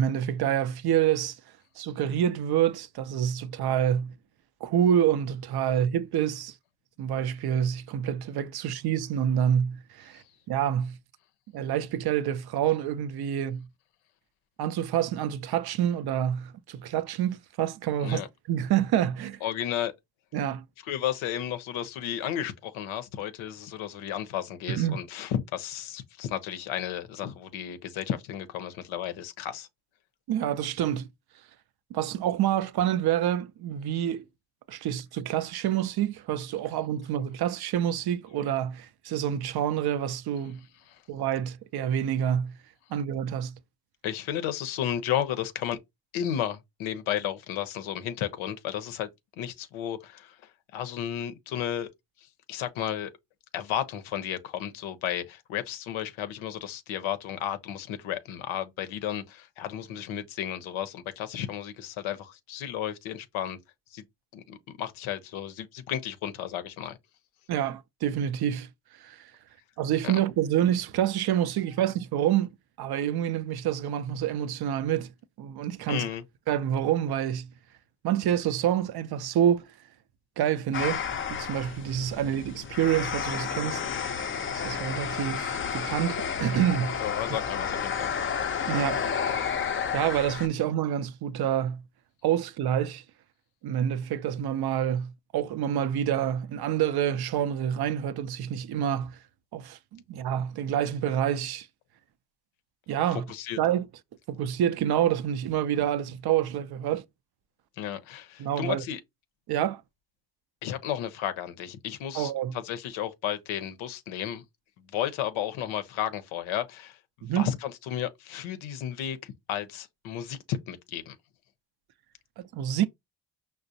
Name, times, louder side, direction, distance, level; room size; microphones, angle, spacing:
voice 1, 0.0-1.4 1.8-4.1 4.6-6.5 7.0-11.0 11.5-13.7 14.6-18.2 18.5-19.4 20.3-20.6 24.7-25.0 30.3-31.1 31.9-34.2 34.7-40.6 41.1-42.5 42.9-43.5 67.5-68.7 69.0-69.2 69.8-75.1 75.4-76.1 76.5-77.5 78.0-79.6 80.4-81.0 81.3-84.1 84.5-87.0 88.7-89.6 89.9-91.8 92.2-93.0 93.6-99.2 99.5-101.7 102.9-103.2 103.6-103.9 104.3-107.0 108.4-108.8 109.5-109.8 112.1-112.5 117.2-117.5 122.4-122.9, right 10 dB, 55° right, 0.5 m, -27 dB
voice 2, 19.4-19.9 20.8-29.7 40.9-41.0 44.0-45.8 46.1-49.1 49.4-51.9 52.2-53.1 53.5-63.6 63.9-64.0 64.3-67.0 70.0-70.1 75.9-76.2 87.0-88.1 103.1-103.6 107.8-109.0 110.6-114.4 114.9-121.2, left 10 dB, 90° left, 0.6 m, -33 dB
sound 1, 80.7-90.5, left 7 dB, 30° left, 0.4 m, -31 dB
5.0 x 2.0 x 2.6 m
supercardioid pair, 55°, 46 cm